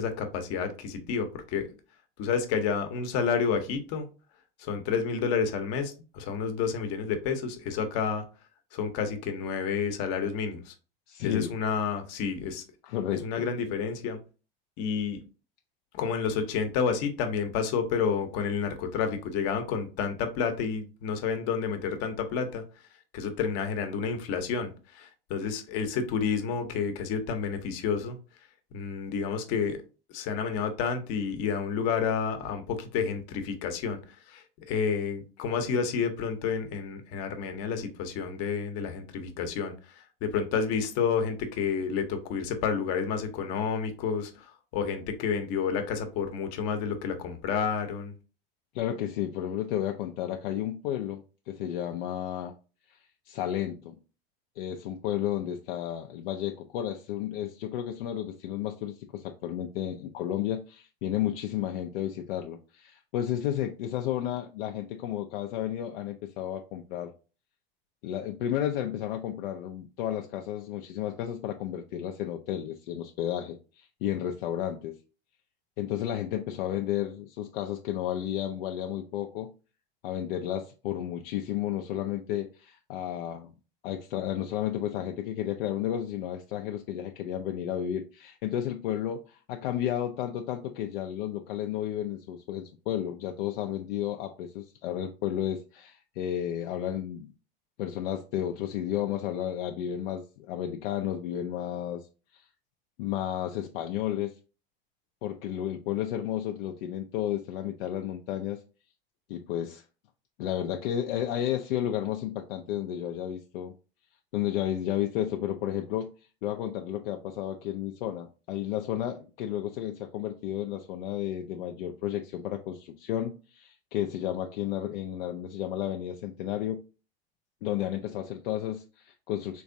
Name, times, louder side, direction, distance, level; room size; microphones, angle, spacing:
voice 1, 0.0-1.7 2.2-4.1 4.6-8.2 8.7-10.7 11.2-12.6 13.1-14.2 14.8-15.2 15.9-22.6 23.1-28.2 28.7-29.8 30.1-34.0 34.3-48.1, left 6 dB, 55° left, 0.8 m, -30 dB
voice 2, 11.1-11.5 12.8-13.4 48.7-52.5 52.9-53.0 53.3-54.0 54.6-67.1 68.0-74.9 75.8-79.5 80.0-83.5 83.8-97.3 97.8-102.1 102.3-102.4 103.0-104.4 105.2-108.6 109.3-109.8 110.4-113.7 114.3-116.1 116.4-126.8 127.6-129.6, left 11 dB, 75° left, 0.5 m, -32 dB
3.4 x 3.0 x 2.6 m
hypercardioid pair, 95°, 30 cm